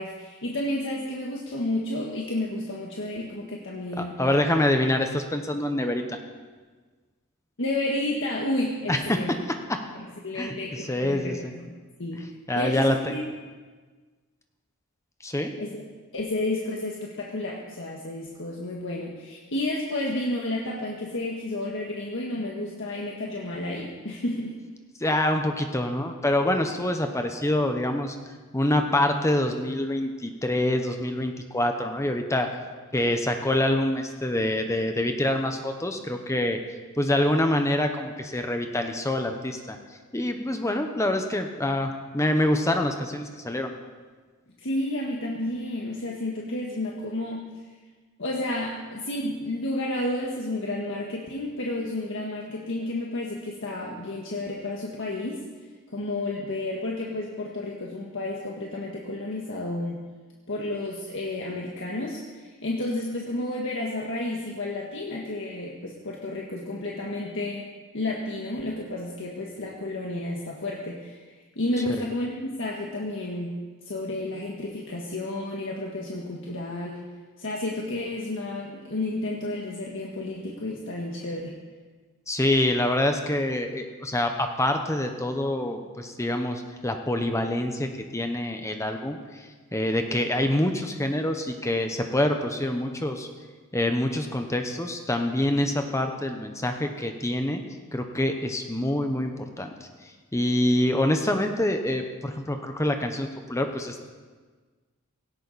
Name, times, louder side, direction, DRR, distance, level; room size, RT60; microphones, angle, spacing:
voice 1, 0.0-4.2 7.6-9.3 9.9-12.2 12.5-13.2 15.6-15.8 16.1-24.6 44.6-47.4 48.2-55.4 55.9-60.0 60.5-67.7 67.9-73.5 73.9-77.0 77.4-81.6, left 1 dB, 65° left, -2 dB, 1.6 m, -31 dB
voice 2, 4.0-6.2 8.9-9.2 9.7-9.8 10.3-11.5 12.5-13.0 15.2-15.5 25.0-28.2 28.5-32.6 32.9-36.6 37.0-39.8 40.1-43.7 82.3-89.4 89.7-93.3 93.7-97.6 97.9-99.7 100.3-104.0, left 1 dB, 15° left, 5 dB, 1.0 m, -26 dB
17.5 x 17.0 x 4.2 m, 1.4 s
head